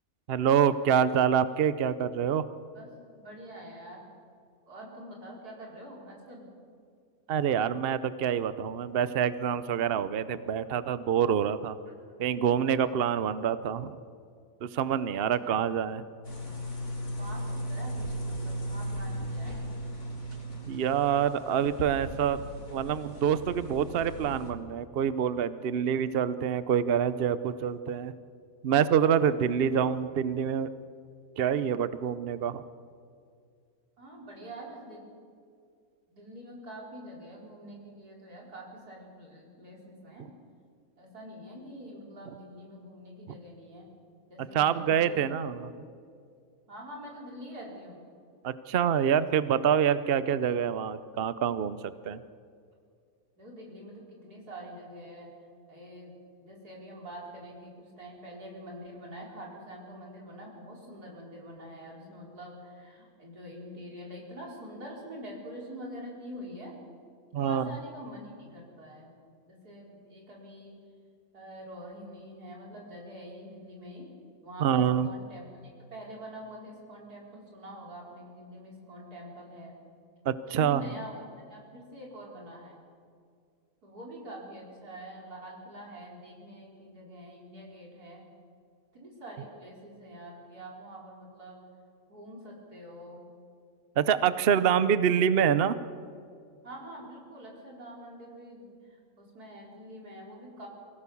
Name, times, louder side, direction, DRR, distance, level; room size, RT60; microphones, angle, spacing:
voice 1, 0.3-2.5 7.3-11.8 12.2-14.0 14.6-16.0 20.7-22.4 22.7-28.1 28.6-30.7 31.4-32.6 44.5-45.7 48.4-52.2 67.3-67.6 74.6-75.1 80.3-80.8 94.0-95.8, right 8 dB, 55° right, 14 dB, 0.7 m, -26 dB
voice 2, 3.2-4.1 4.7-6.5 15.1-15.9 17.2-19.7 34.0-35.0 36.1-40.3 41.0-43.9 44.3-45.2 45.5-45.7 46.7-48.0 53.4-55.3 55.7-56.1 56.4-66.8 67.3-69.2 69.5-70.8 71.3-74.1 74.4-75.5 75.8-79.8 80.5-82.8 83.8-88.2 88.9-91.7 92.1-93.3 96.6-100.7, equal, 85° right, -3 dB, 5.1 m, -45 dB
sound 1, 16.2-24.5, right 1 dB, 65° left, 3.2 m, -37 dB
24.0 x 17.0 x 7.1 m, 2.3 s
omnidirectional pair, 1.6 m